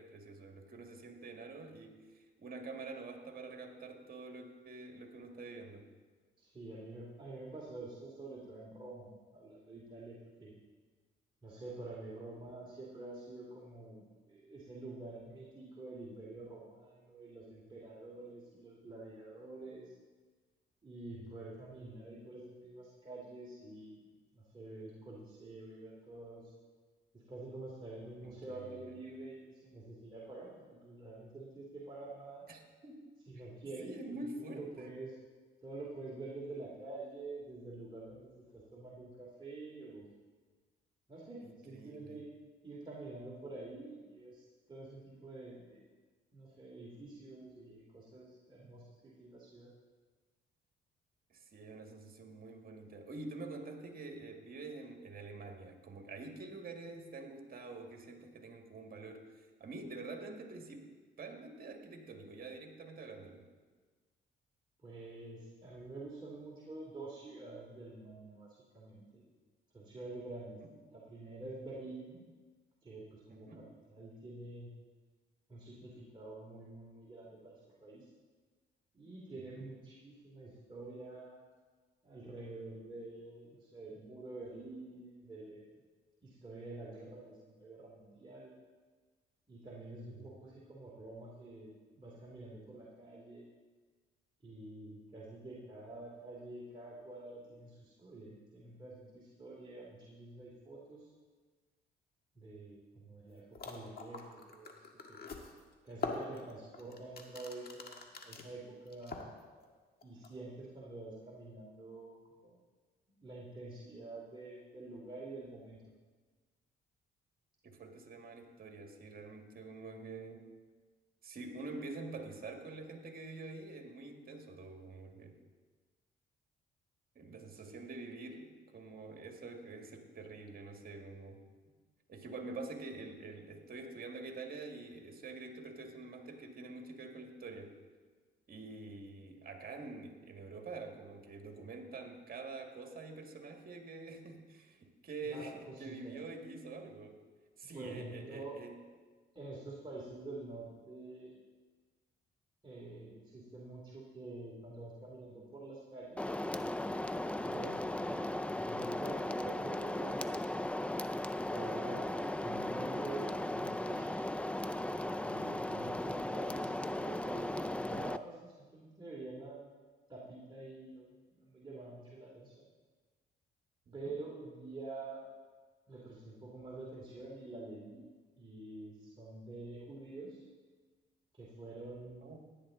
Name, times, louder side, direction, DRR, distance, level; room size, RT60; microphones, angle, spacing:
voice 1, 0.0-5.9 28.2-28.9 32.5-33.4 33.8-34.9 41.4-42.2 51.3-60.8 61.2-63.5 70.6-70.7 73.3-73.7 79.5-79.7 89.9-90.3 117.6-120.4 121.2-125.4 127.2-131.4 132.1-137.8 138.5-147.2 147.6-148.8 158.1-158.3 165.6-165.8 173.9-174.2 182.2-182.4, right 3 dB, 50° right, 3 dB, 2.0 m, -47 dB
voice 2, 6.4-10.5 11.4-19.9 20.8-26.5 27.1-32.4 33.3-35.1 35.6-40.1 41.1-42.3 42.6-45.9 46.3-49.7 64.8-69.3 69.7-72.2 72.8-73.6 73.9-74.7 75.5-78.1 78.9-81.4 82.0-85.7 86.2-88.5 89.5-93.4 94.4-101.1 102.3-105.2 105.8-109.3 110.0-112.6 113.2-115.8 127.6-127.8 145.2-146.2 147.7-148.6 149.3-151.4 152.6-156.2 157.4-160.5 161.5-164.2 165.1-169.7 170.1-171.1 171.3-172.7 173.9-175.3 175.9-178.0 178.4-180.4 181.3-182.4, right 2 dB, 25° right, -6 dB, 2.8 m, -48 dB
sound 1, 103.3-103.4 103.5-108.5 108.9-109.7 110.0-110.3, left 4 dB, 50° left, 1.7 m, -43 dB
sound 2, 156.2-168.2, left 1 dB, 5° left, 0.4 m, -37 dB
16.5 x 10.0 x 3.9 m, 1.4 s
cardioid pair, 90°, 20 cm